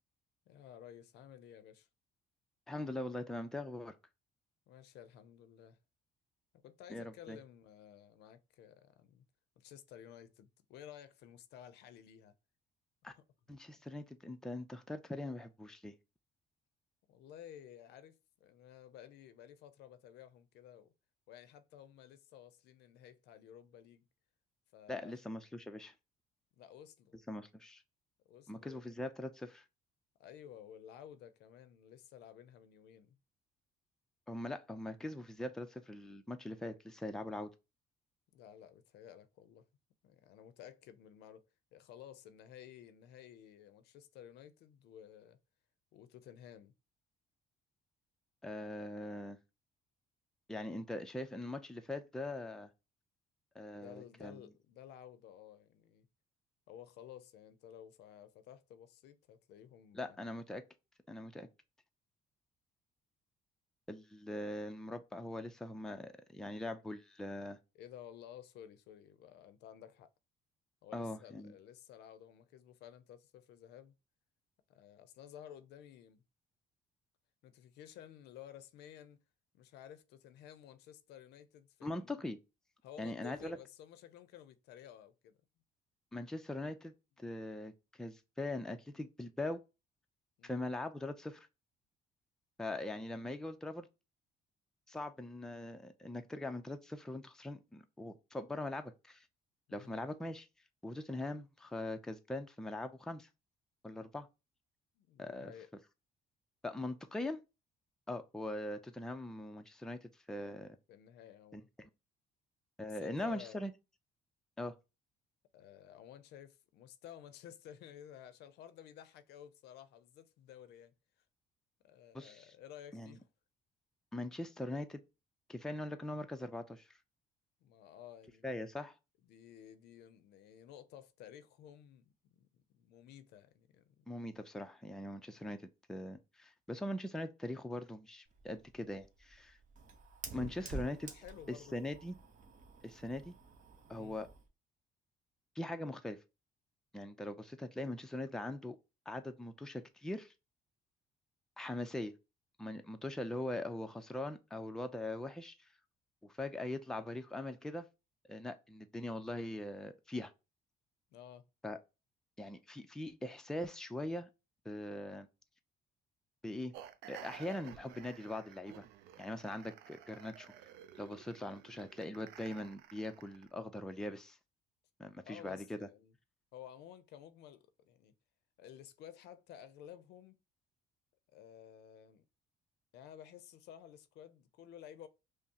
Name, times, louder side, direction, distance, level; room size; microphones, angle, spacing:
voice 1, 0.5-1.9 4.7-5.8 6.5-9.2 9.6-12.4 13.1-13.2 17.1-20.9 21.3-24.1 24.7-25.2 26.5-27.2 28.2-28.8 30.2-33.2 38.3-39.7 40.0-41.5 41.7-45.4 45.9-46.7 53.8-56.1 56.7-60.2 67.7-70.1 70.8-74.0 74.7-76.2 77.4-79.2 79.5-82.2 82.8-85.4 90.4-90.6 99.7-100.0 105.0-105.7 110.9-111.7 112.9-113.6 115.5-120.9 121.8-123.3 127.6-128.6 129.2-134.1 135.4-135.5 140.6-142.0 144.0-144.3 161.1-161.5 175.3-176.1 176.5-178.1 178.6-180.4 181.3-182.3 182.9-185.1, left 10 dB, 75° left, 0.5 m, -54 dB
voice 2, 2.7-4.0 6.9-7.4 13.0-13.1 13.5-15.9 24.9-25.9 27.3-27.8 28.5-29.6 34.3-37.5 48.4-49.4 50.5-52.7 53.6-54.4 59.9-60.6 61.1-61.5 63.9-67.6 70.9-71.5 81.8-82.4 83.0-83.6 86.1-87.7 88.0-89.6 90.4-91.5 92.6-93.9 94.9-99.3 99.7-100.5 100.8-103.3 103.8-104.3 105.2-105.5 106.6-107.4 108.1-110.8 111.5-111.9 112.8-113.7 114.6-114.7 122.1-122.5 122.9-123.1 124.1-125.0 125.5-126.9 128.4-129.0 134.1-135.6 135.9-139.6 140.3-141.1 141.5-142.2 142.8-143.3 143.9-144.3 145.6-146.2 146.9-148.8 149.1-150.3 151.6-152.1 152.6-155.5 156.2-157.9 158.3-160.3 161.6-161.8 162.4-164.3 164.7-165.3 166.4-166.7 167.1-168.9 169.2-170.5 171.0-174.4 175.0-175.9, left 1 dB, 5° left, 0.4 m, -41 dB
Fire, 138.3-144.5, right 3 dB, 50° right, 0.9 m, -49 dB
sound 1, 166.7-173.5, right 10 dB, 85° right, 0.4 m, -54 dB
5.3 x 2.0 x 2.7 m
cardioid pair, 110°, 17 cm